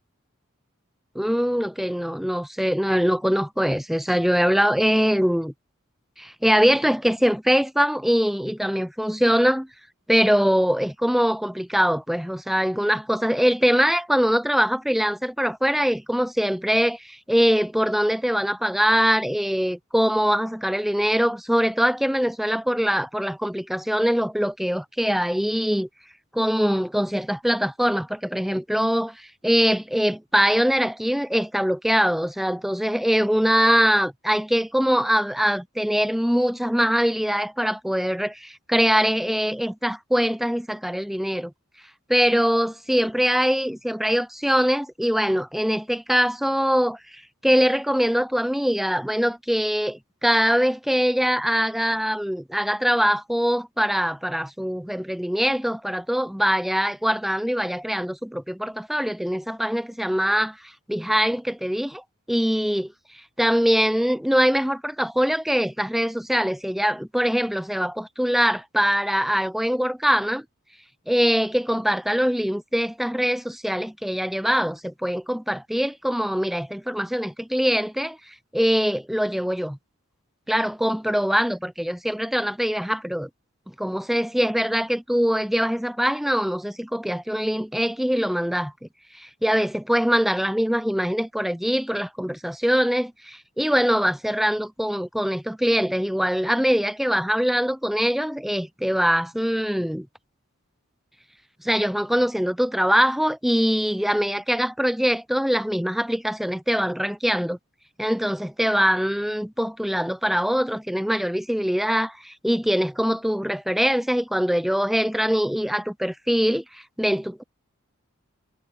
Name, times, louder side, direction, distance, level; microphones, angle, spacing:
voice 1, 1.2-5.5 6.2-9.7 10.1-25.9 26.3-41.5 42.1-62.9 63.4-70.4 71.1-79.8 80.5-83.3 83.8-88.9 89.1-100.1 101.6-107.6 108.0-117.4, equal, ahead, 0.4 m, -23 dB
head